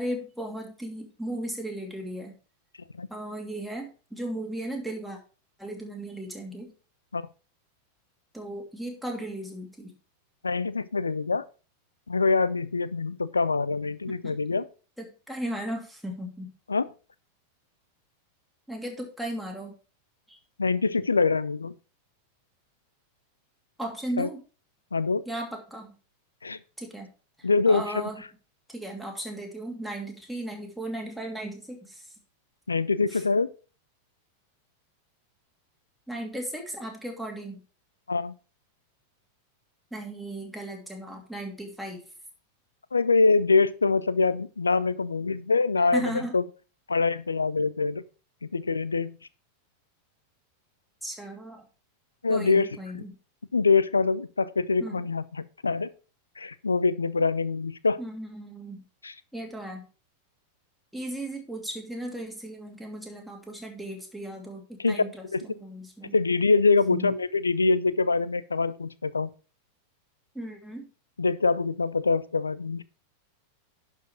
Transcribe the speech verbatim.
अरे बहुत ही मूवी से रिलेटेड ही है। आ, ये है जो मूवी है ना, दिल वाले दुल्हनिया ले जाएंगे। हाँ, तो ये कब रिलीज हुई थी? नाइन्टी सिक्स में दे दिया। मेरे को याद नहीं, सीरियस मेरे को तुक्का मारा, नाइन्टी सिक्स में दे दिया। तुक्का ही मारो। हाँ, मैं क्या तुक्का ही मारो। नाइन्टी सिक्स ही लग रहा है मेरे को। ऑप्शन दो। हाँ दो। या पक्का? ठीक है। दे दो ऑप्शन। आ, ठीक है, मैं ऑप्शन देती हूँ। Ninety three, ninety four, ninety five, ninety six. Ninety six है। नाइन्टी सिक्स आपके अकॉर्डिंग? हाँ। नहीं, गलत जवाब, नाइन्टी फाइव। मेरे को ये डेट्स तो मतलब यार, ना मेरे को मूवीज में, ना मेरे को पढ़ाई से याद रहते हैं किसी के डेट्स। अच्छा, कोई नहीं डेट्स कोई नहीं। डेट्स का तो इतना स्पेसिफिक कौन हम्म याद रखता है, वो भी इतनी पुरानी मूवीज का। हम्म हम्म, ये तो है। इजी इजी पूछ रही थी ना, तो इसीलिए मैंने कहा, मुझे लगा आपको शायद डेट्स भी याद हो, इतना ठीक है, इंटरेस्ट जैसे है इसमें। जैसे डीडीएलजे का पूछा, हम्म मैं भी डीडीएलजे के बारे में एक सवाल पूछ लेता हूँ। हम्म देखते हैं आपको कितना पता है उसके बारे में।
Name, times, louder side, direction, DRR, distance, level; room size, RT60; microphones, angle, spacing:
voice 1, 0.0-2.3 3.1-5.2 5.6-6.7 8.3-9.9 14.2-14.4 15.0-16.5 18.7-19.7 20.3-20.4 23.8-24.4 25.2-25.9 26.8-27.1 27.4-28.2 28.7-32.1 33.1-33.2 36.1-37.6 39.9-42.0 45.8-46.3 51.0-51.7 52.3-53.1 54.8-55.0 58.0-58.8 59.3-59.9 60.9-66.1 66.9-67.1 70.3-70.9, right 1 dB, ahead, 1 dB, 2.7 m, -36 dB
voice 2, 10.4-11.4 12.1-14.7 16.7-16.9 20.6-21.7 24.2-24.3 24.9-25.2 26.4-26.6 27.4-27.8 32.7-33.5 38.1-38.3 42.9-46.0 46.3-46.4 46.9-48.0 48.5-49.1 52.2-52.7 53.5-55.9 56.4-58.0 59.0-59.1 64.8-65.0 65.3-65.4 66.1-69.3 71.2-72.8, left 4 dB, 75° left, 17 dB, 0.5 m, -24 dB
11.0 x 5.0 x 5.0 m, 0.35 s
figure-of-eight pair, 90°, 0 cm